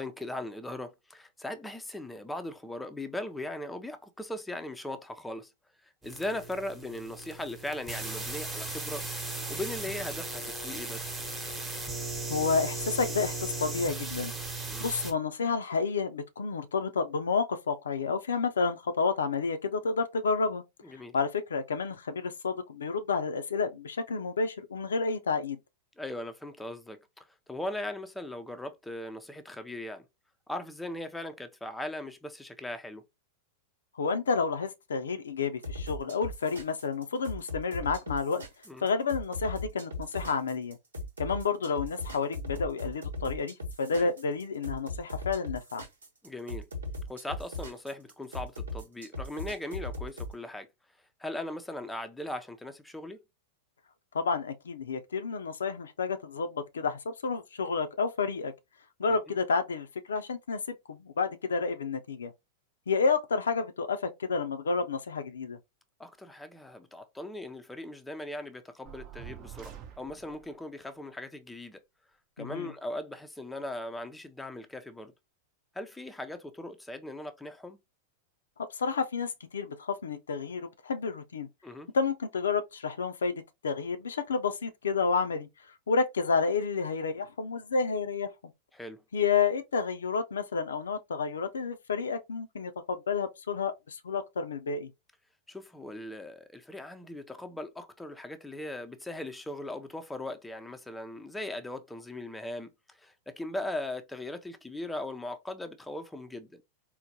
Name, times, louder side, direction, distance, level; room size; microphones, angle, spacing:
voice 1, 0.0-5.5 5.8-9.1 9.5-11.0 14.7-14.9 20.8-21.2 26.0-30.0 30.5-33.0 38.7-38.8 43.9-44.1 46.2-46.7 47.1-50.7 51.2-53.2 66.0-71.8 72.4-75.1 75.7-77.8 81.6-81.9 88.7-89.0 95.5-106.6, left 1 dB, 5° left, 0.5 m, -39 dB
sound 1, 6.0-15.1, right 3 dB, 10° right, 0.9 m, -37 dB
voice 2, 12.3-14.3 14.8-20.6 21.1-25.6 34.0-38.4 38.8-40.8 41.2-45.8 54.1-58.5 59.0-62.3 62.9-65.6 72.4-72.7 78.7-81.5 81.9-85.5 85.9-88.3 89.1-94.9, left 5 dB, 80° left, 0.4 m, -30 dB
sound 2, 35.6-50.3, left 2 dB, 85° right, 1.1 m, -38 dB
sound 3, 68.8-70.5, right 10 dB, 40° right, 0.7 m, -46 dB
3.8 x 2.1 x 2.7 m
hypercardioid pair, 100°, 0 cm